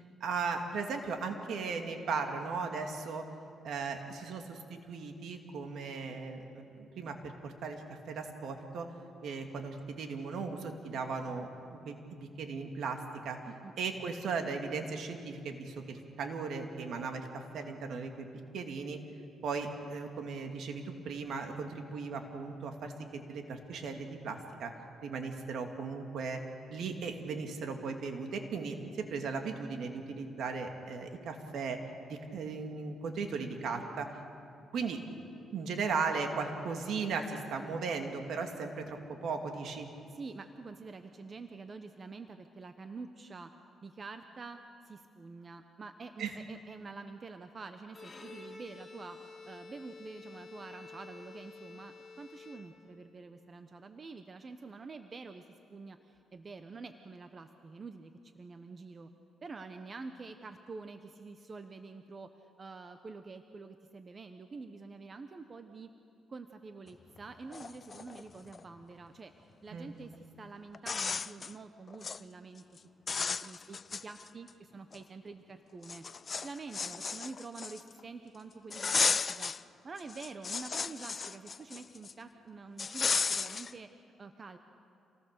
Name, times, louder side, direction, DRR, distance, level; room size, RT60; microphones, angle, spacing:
voice 1, 0.2-3.3 3.6-8.9 9.2-11.5 11.8-13.4 13.8-19.0 19.4-24.7 25.0-26.4 26.7-31.8 32.1-34.1 34.7-35.2 35.5-39.9 46.2-46.3 69.7-69.9, right 4 dB, 75° right, 4 dB, 2.4 m, -37 dB
voice 2, 40.1-43.5 43.8-59.1 59.4-65.9 66.3-69.3 69.6-70.1 70.4-72.6 73.2-76.0 76.4-79.5 79.8-84.6, right 4 dB, 35° right, 7 dB, 1.0 m, -47 dB
Bowed string instrument, 47.9-53.1, left 4 dB, 20° left, 5.3 m, -50 dB
sound 1, 67.2-67.3 67.5-68.6 70.1-70.2 70.7-71.5 71.9-72.2 72.6-72.8 73.1-74.5 74.9-75.0 75.8-78.0 78.7-79.6 80.0-82.1 82.8-83.7, left 5 dB, 40° left, 0.5 m, -34 dB
27.5 x 18.5 x 6.8 m, 2.7 s
cardioid pair, 95°, 0 cm